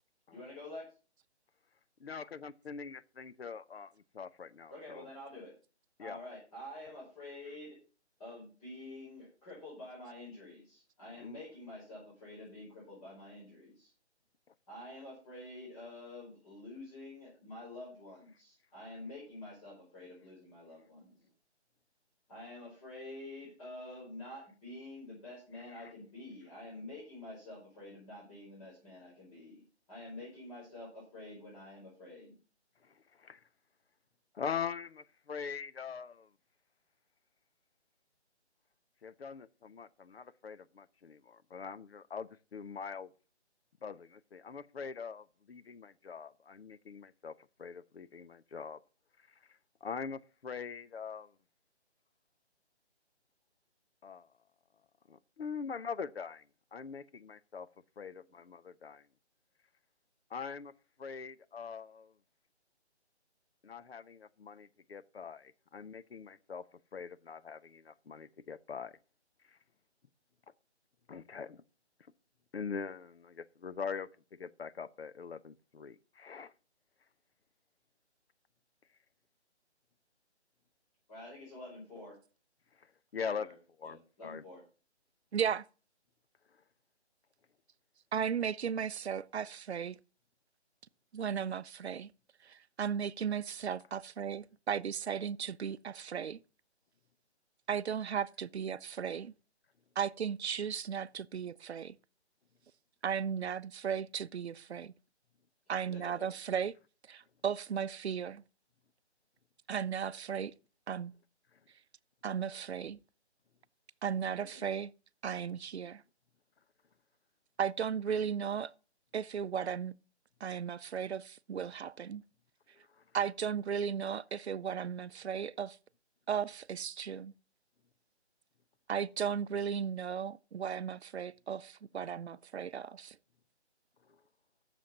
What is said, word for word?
You want to go, Lex? No, because I'm sending this thing to uh, Tough right now. Okay, so. Well then I'll do it. Yeah. All right. I am afraid of being crippled by my injuries. I am mm. making myself afraid of being crippled by my injuries. I am afraid of losing my loved ones. I am making myself afraid of losing my loved ones. I am afraid of not being the best man I can be. I am making myself afraid of not being the best man I can be. I am making myself afraid when I am afraid. I'm afraid of... See, I've done this so much. I'm not afraid of much anymore, but I'm just, I'll just do mild buzzing. Let's see. I'm afraid of leaving my job. I'm making myself afraid of leaving my job. I'm afraid of uh, my mother dying. I'm making myself afraid of my mother dying. I'm afraid of not having enough money to get by. I'm making myself afraid of not having enough money to get by. Okay. And then I guess Rosario can pick it back up at eleven three. Well, I think it's eleven four. Yeah, eleven four. Sorry. Yeah. I'm making myself afraid when I'm afraid. I'm making myself afraid by deciding to be afraid. I don't have to be afraid. I can choose not to be afraid. I'm not afraid to be afraid. I'm not afraid of my fear. I'm not afraid. I'm, I'm afraid. I'm not afraid. I am here. I don't really know if it, what I'm, I'm afraid of will happen. I don't really know if it, what I'm afraid of, of is true. I don't really know why I'm afraid of what I'm afraid of.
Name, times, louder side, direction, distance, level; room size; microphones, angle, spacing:
voice 1, 0.3-0.8 4.7-5.5 6.0-7.8 8.2-13.9 14.7-21.3 22.3-32.3 81.1-82.1 83.2-83.5 83.8-84.6 105.8-106.3, left 1 dB, 30° left, 5.6 m, -48 dB
voice 2, 2.0-5.1 6.0-6.2 11.2-11.4 25.8-25.9 33.2-33.4 34.3-36.3 39.0-43.1 43.8-47.3 47.6-48.8 49.8-51.3 54.0-54.3 55.1-56.4 56.7-57.7 58.0-59.0 60.3-60.7 61.0-62.1 63.6-66.6 66.9-69.0 71.1-71.6 72.5-74.1 74.4-76.5 83.1-84.4 118.1-118.2, left 6 dB, 60° left, 0.8 m, -43 dB
voice 3, 85.3-85.6 88.1-90.0 91.1-92.1 92.4-96.4 97.7-99.3 100.0-102.0 103.0-104.9 105.7-106.8 107.1-108.4 109.7-110.5 110.9-111.1 112.2-113.0 114.0-114.9 115.2-116.0 117.6-118.7 119.1-119.9 120.4-122.2 123.1-125.8 126.3-127.3 128.9-133.2, right 7 dB, 70° right, 0.6 m, -35 dB
10.5 x 7.2 x 5.9 m
figure-of-eight pair, 160°, 34 cm